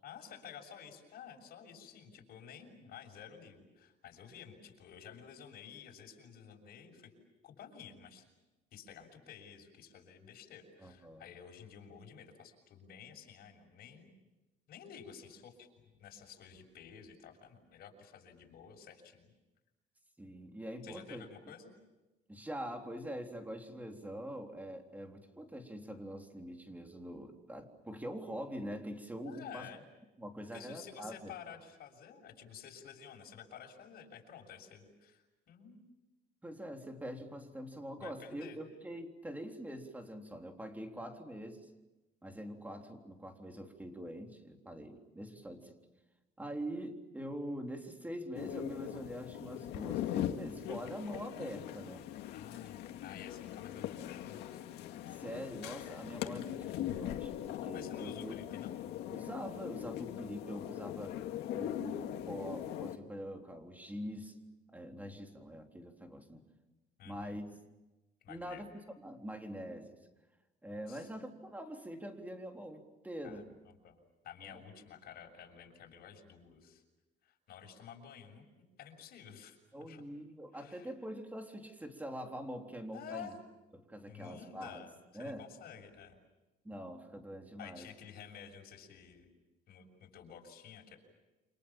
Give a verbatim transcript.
Ah, você vai pegar só isso? Ah, só isso sim. Tipo, eu nem. Ai, zero ligo. Mas eu via, tipo, eu já me lesionei, às vezes que eu me lesionei, foi culpa minha, mas quis pegar muito peso, quis fazer besteira. Aham. Aí hoje em dia eu morro de medo, eu faço tudo bem, assim, ai, não, nem, nem ligo, assim, se for nessas coisas de peso e tal, eu falo, não, melhor que fazer de boa, certinho. Sim, e é Você já teve importante. alguma coisa? Já, pois é, esse negócio de lesão é, é muito importante a gente saber o nosso limite mesmo, no, tá? Porque é um hobby, né? Tem que ser um, um passo- É. uma coisa Porque se se você agradável. parar de fazer, é tipo, você se lesiona, você vai parar de fazer. Aí pronto, aí você hum, Pois é, você perde o passatempo que você mal vai gosta. Eu, eu perder. fiquei três meses fazendo só, né? Eu paguei quatro meses, mas aí no quarto, no quarto mês eu fiquei doente, parei, mesma história de sempre. Aí eu, nesses seis meses, eu me lesionei acho que umas duas, três vezes, fora a mão aberta, né? Ai, ai, essa nunca mais eu vou fazer, não. Sério, nossa, a minha mão é muito forte. Mas você não usa o grip, não? Usava, usava o grip, eu usava o, o pó, o pó de branca, o giz, é, não é giz não, é aquele outro negócio, né? Mas Uhum. nada Magnésio. funcionava, magnésio, isso. É, mas nada funcionava, sempre abria a minha mão inteira. Caramba. A minha última, cara, eu lembro que abriu as duas. Na hora de tomar banho, não, era impossível. É horrível. Até depois do CrossFit que você precisa lavar a mão, porque a mão tá em por causa daquelas Não barras, dá, você não né? consegue. É. Não, fica doendo Aí tinha demais. aquele remédio, não sei se no, no teu box tinha, que é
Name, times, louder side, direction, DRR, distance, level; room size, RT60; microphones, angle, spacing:
voice 1, 0.0-7.1 7.4-8.3 8.7-14.1 14.7-15.7 16.0-19.3 20.8-21.7 29.3-29.8 30.5-35.8 38.0-38.6 52.3-54.6 57.7-58.8 64.9-65.0 67.0-67.4 68.2-68.7 70.9-71.1 73.2-74.0 74.2-76.8 77.2-79.6 79.9-80.0 80.5-80.9 82.9-83.3 84.1-86.2 87.6-89.3 89.7-91.0, left 8 dB, 65° left, 2 dB, 7.0 m, -52 dB
voice 2, 10.8-11.3 20.2-21.3 22.3-29.7 30.2-31.3 36.4-41.7 42.2-45.8 46.4-52.1 55.1-58.3 59.1-61.2 61.5-64.4 64.7-66.4 67.0-67.5 68.3-68.7 69.0-69.9 70.6-73.5 74.4-74.6 79.7-83.4 83.7-84.8 85.1-85.4 86.6-87.9, equal, 10° right, 3 dB, 3.7 m, -44 dB
sound 1, 48.3-63.0, left 11 dB, 85° left, 2.0 m, -41 dB
29.0 x 27.0 x 7.4 m, 1.1 s
cardioid pair, 110°, 17 cm